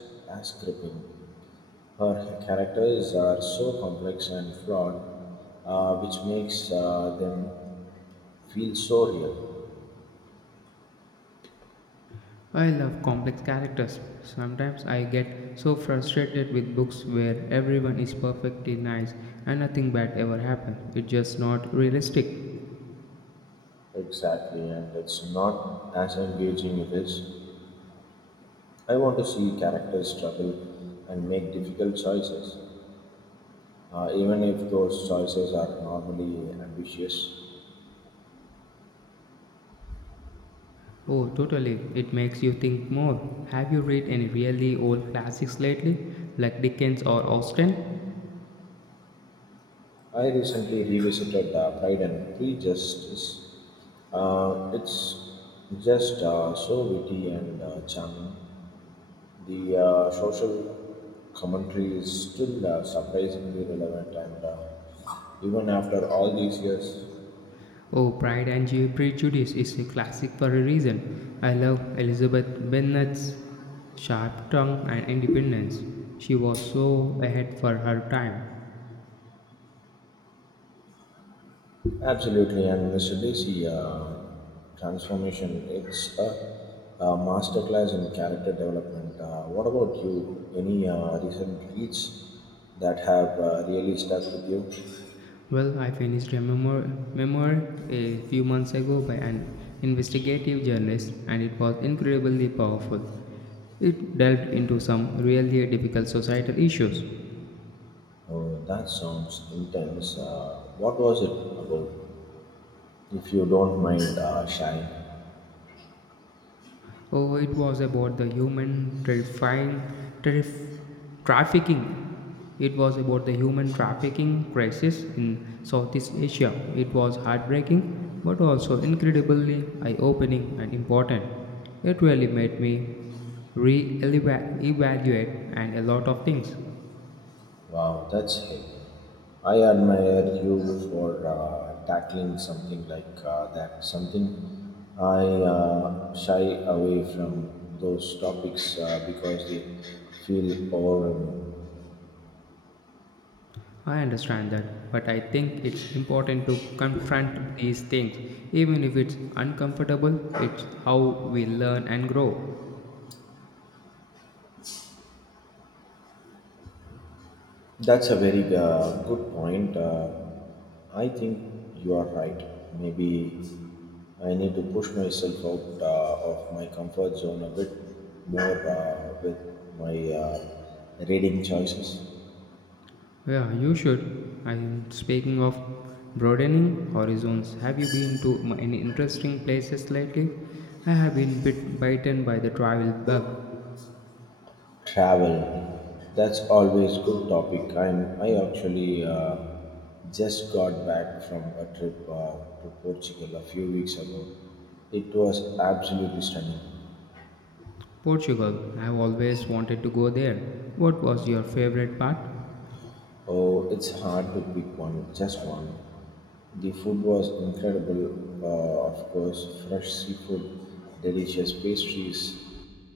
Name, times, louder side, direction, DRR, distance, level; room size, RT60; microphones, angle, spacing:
voice 1, 2.5-5.0 5.7-7.5 8.6-9.3 23.9-25.6 25.9-27.2 28.9-30.5 31.1-32.4 33.9-36.5 36.9-37.3 50.1-53.4 54.1-55.1 55.7-58.3 59.5-60.6 61.4-64.6 65.1-66.8 75.3-75.4 76.5-76.6 82.0-84.2 84.8-86.4 87.0-90.2 90.5-92.1 92.8-94.6 100.2-100.3 108.3-109.3 109.5-111.3 111.7-111.9 113.1-114.9 137.7-138.6 139.4-144.3 145.0-145.9 146.1-147.5 147.8-149.6 150.3-151.3 155.7-155.9 156.5-156.7 156.9-157.1 160.3-160.5 164.7-164.8 167.8-170.1 170.9-171.4 171.8-172.3 172.7-173.3 174.2-177.7 178.3-179.3 179.8-180.4 181.1-181.9 187.8-188.1 193.1-193.2 194.9-195.5 196.2-199.4 200.1-201.0 201.3-202.4 202.8-202.9 203.3-204.2 204.9-206.6 209.3-209.4 213.3-214.4 214.8-215.7 216.6-218.1 218.4-219.4 219.7-220.4 221.0-222.3, left 1 dB, 20° left, 7 dB, 0.7 m, -26 dB
voice 2, 12.5-14.0 14.2-15.3 15.6-19.1 19.5-22.3 22.7-22.8 41.1-46.0 46.4-47.9 67.9-71.0 71.4-73.4 74.0-75.7 76.2-78.4 95.2-99.5 99.8-103.0 103.8-107.2 116.8-119.8 120.2-120.5 121.2-122.1 122.6-127.8 128.2-131.3 131.8-132.8 133.6-136.7 153.8-154.6 154.9-157.3 157.6-159.1 159.3-160.5 160.9-162.4 183.3-184.0 184.4-185.6 186.1-190.3 190.8-193.3 208.0-210.4 210.8-212.2, left 4 dB, 75° left, 11 dB, 0.5 m, -25 dB
19.5 x 13.5 x 4.4 m, 2.3 s
head